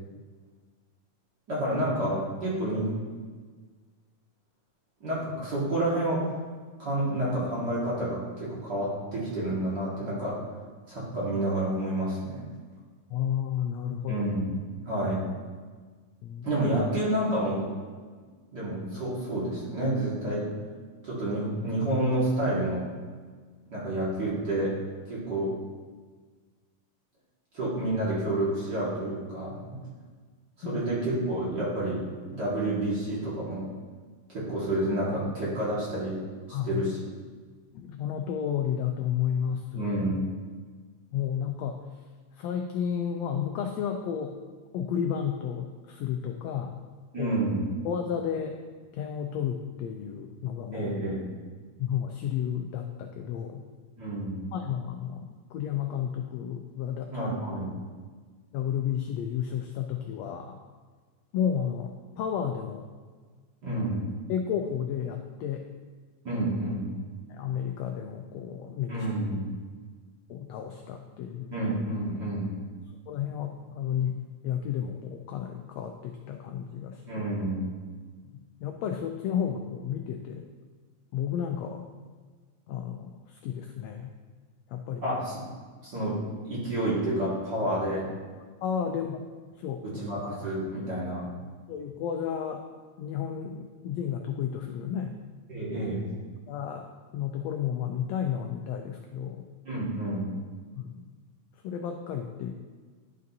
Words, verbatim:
だからなんか、結構に、なんかそこら辺はかん、なんか考え方が結構変わってきてるんだなって、なんかサッカー見ながら思いますね。ああ、なるほど。うん。はい。うん、でも野球なんかも、でもそうそうですよね。絶対、ちょっとに日本のスタイルのなんか野球って結構きょみんなで協力し合うというか、それで結構やっぱり ダブリュービーシー とかも結構それでなんか結果出したりしてるあ、し。その通りだと思います。うん。もうなんか最近は昔はこう送りバントするとかうん。小技で点を取るっていうのがこええう日本は主流だったけど、うん。前のあの栗山監督がだはいあの はい。ダブリュービーシー で優勝した時はもうあのパワーでもうん。平行法でやってうん。うん。アメリカでもこうメうキシん。コを倒したっていう、うん。うん。そこら辺はあのに野球でもこうかなり変わってきた感じがしうて、ん。やっぱりそっちの方がこう見てて僕なんかはあの好きですね。やっぱりあ、そその勢いっていうかパワーでああでもそ打ち負かすみたいな。うそういう講座日本人が得意とするよねえええあのところもまあ見たいのは見たいですけど、うんうん。うん、そればっかりって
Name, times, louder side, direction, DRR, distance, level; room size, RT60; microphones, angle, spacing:
voice 1, 1.5-2.9 5.0-6.2 6.8-10.4 10.9-12.4 14.1-14.5 14.9-15.2 16.4-17.7 18.5-20.5 21.0-22.9 23.7-24.7 25.1-25.5 27.5-29.8 30.7-32.0 32.3-33.6 34.3-36.2 36.5-37.0 39.7-40.3 47.1-47.7 50.7-51.2 54.0-54.5 57.1-57.7 63.6-64.0 66.2-66.9 68.9-69.4 71.5-72.6 77.1-77.7 85.0-85.4 85.8-88.1 89.8-91.3 95.5-96.1 99.7-100.3, right 1 dB, 40° right, -8 dB, 2.2 m, -29 dB
voice 2, 13.1-14.2 16.2-16.5 30.6-30.8 36.5-36.8 37.7-39.9 41.1-42.0 42.3-44.4 44.7-46.7 47.2-47.3 47.8-48.6 48.9-50.9 51.8-53.7 54.5-57.1 58.5-60.6 61.3-62.8 63.7-63.8 64.3-65.6 67.3-69.1 70.3-71.6 73.1-74.2 74.4-77.0 78.3-80.5 81.1-81.8 82.7-84.1 84.7-85.2 88.6-89.2 89.6-89.8 91.7-92.6 93.0-95.1 96.5-96.8 97.1-99.5 100.8-101.0 101.6-102.5, left 8 dB, 80° left, 4 dB, 1.5 m, -32 dB
12.0 x 5.2 x 2.7 m, 1.5 s
omnidirectional pair, 3.4 m